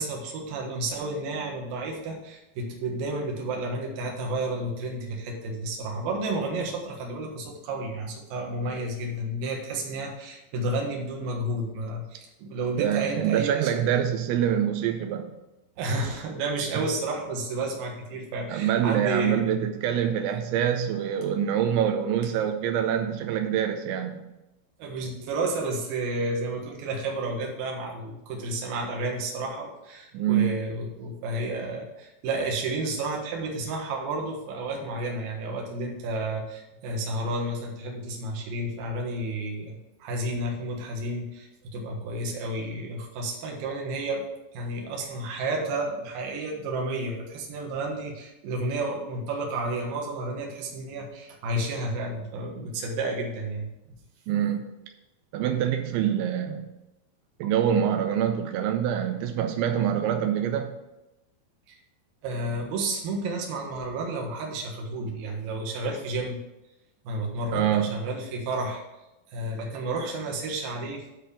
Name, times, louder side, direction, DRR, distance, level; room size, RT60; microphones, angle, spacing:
voice 1, 0.0-13.7 15.8-19.4 24.8-44.2 44.5-53.7 62.2-66.4 67.0-68.8 69.3-71.1, right 2 dB, 60° right, 0 dB, 2.9 m, -31 dB
voice 2, 12.8-15.3 16.7-16.8 18.5-24.2 30.1-30.6 54.3-54.7 55.3-56.7 57.4-60.7 67.5-68.0, right 9 dB, 85° right, 6 dB, 3.0 m, -25 dB
10.0 x 4.1 x 6.8 m, 0.96 s
omnidirectional pair, 5.3 m